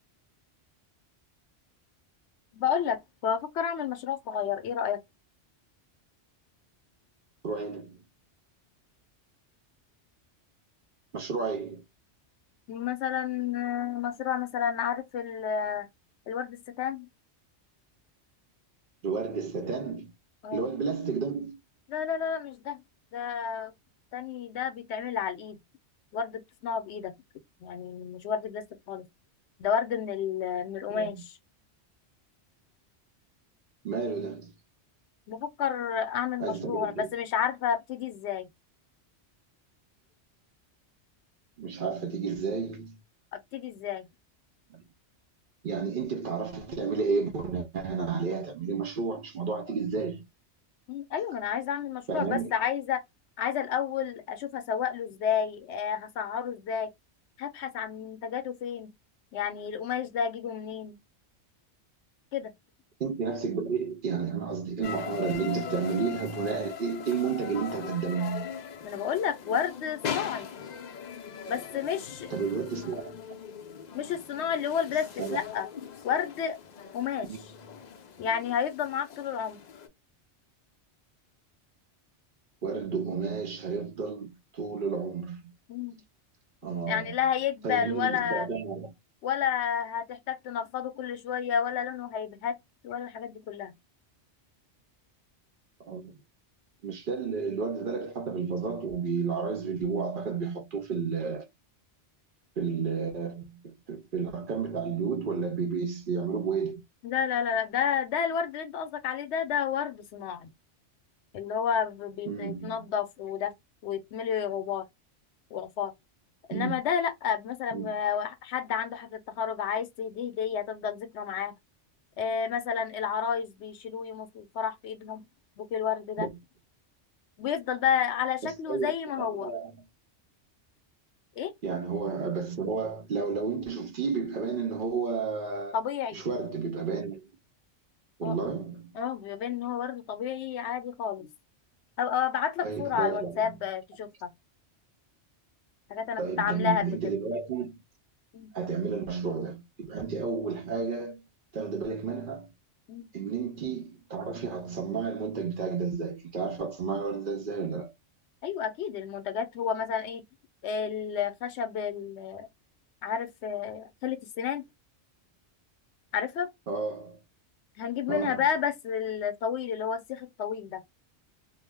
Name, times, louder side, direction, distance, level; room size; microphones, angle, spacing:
voice 1, 2.5-5.0 12.7-15.9 16.3-17.1 20.4-20.7 21.9-22.8 23.1-23.7 24.1-25.6 26.1-27.2 27.6-29.1 29.6-31.4 35.3-38.5 43.5-44.1 50.9-53.0 53.4-56.9 57.4-58.9 59.3-61.0 62.3-62.5 68.8-70.5 71.5-72.3 72.7-72.9 73.9-75.7 76.0-76.6 76.9-77.3 78.2-79.6 85.7-86.0 86.9-88.5 89.2-92.6 92.8-93.7 107.0-110.5 111.3-113.5 113.8-114.8 115.5-115.9 116.5-121.5 122.2-125.2 125.6-126.3 127.4-129.5 131.4-131.5 135.7-136.2 138.2-138.5 138.9-141.3 142.0-144.3 145.9-147.2 148.3-148.5 152.9-153.1 158.4-160.2 160.6-162.5 163.0-164.6 166.1-166.5 167.8-170.8, left 8 dB, 75° left, 0.8 m, -31 dB
voice 2, 7.4-8.0 11.1-11.8 19.0-20.1 20.5-21.6 30.9-31.2 33.8-34.5 36.4-37.1 41.6-43.0 44.7-44.8 45.6-50.2 52.1-52.5 63.0-68.5 72.3-73.2 75.2-75.4 77.3-77.4 82.6-85.5 86.6-87.1 87.6-88.9 95.8-96.1 96.8-101.5 102.6-106.8 112.3-112.7 116.5-116.8 117.7-117.9 126.2-126.3 128.4-128.9 129.2-129.8 131.6-135.8 136.1-137.2 138.2-138.9 142.6-143.5 146.2-147.8 148.5-151.2 151.5-152.5 153.1-157.9 166.7-167.2 168.1-168.4, right 5 dB, 60° right, 0.6 m, -32 dB
sound 1, 64.8-79.9, left 8 dB, 55° left, 0.5 m, -40 dB
2.4 x 2.0 x 3.3 m
omnidirectional pair, 1.2 m